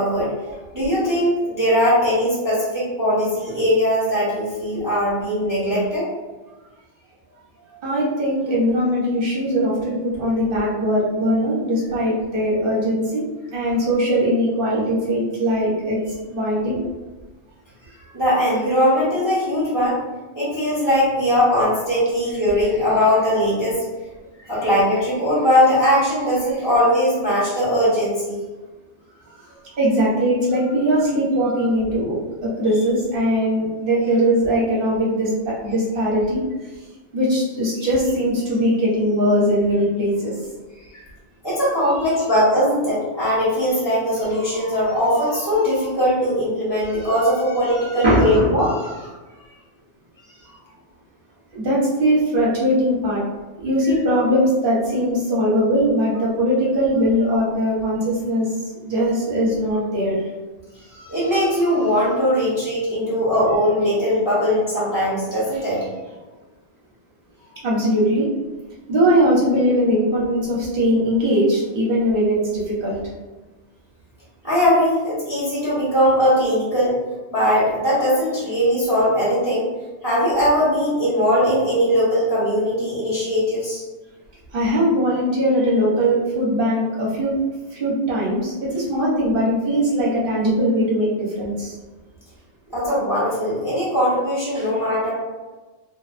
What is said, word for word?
forward. Do you think there are any specific policy areas that you feel are being neglected? I think environmental issues are often put on the back bur- burner despite their urgency, and social inequality feels like it's biting. The environment is a huge one. It feels like we are constantly hearing about the latest uh, climate report, but the action doesn't always match the urgency. Exactly, it's like we are sleepwalking into a crisis, and then there is economic dispa- disparity, which is just seems to be getting worse in many places. It's a complex one, isn't it? And it feels like the solutions are often so difficult to implement because of a political gridlock. That's the frustrating part. You see problems that seem solvable, but the political will or the consciousness just is not there. It makes you want to retreat into a own little bubble sometimes, doesn't it? Absolutely. Though I also believe in the importance of staying engaged even when it's difficult. I agree, it's easy to become a clinical, but that doesn't really solve anything. Have you ever been involved in any local community initiatives? I have volunteered at a local food bank a few few times. It's a small thing, but it feels like a tangible way to make difference. That's a wonderful. Any contribution, no matter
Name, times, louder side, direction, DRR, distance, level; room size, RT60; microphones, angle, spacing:
voice 1, 0.0-6.1 18.1-20.0 20.3-23.8 24.4-28.4 40.8-41.0 41.4-49.1 50.4-50.5 60.9-65.9 74.4-77.0 77.3-79.7 80.0-83.8 92.7-95.1, equal, 20° right, -9 dB, 0.7 m, -20 dB
voice 2, 7.8-13.2 13.5-16.7 29.8-36.4 37.1-40.3 48.0-48.6 51.5-53.2 53.6-58.5 58.7-60.2 67.6-68.3 68.9-73.0 84.5-87.3 87.7-91.7 94.5-94.7, equal, 50° right, -6 dB, 0.9 m, -20 dB
2.3 x 2.3 x 2.4 m, 1.2 s
omnidirectional pair, 1.3 m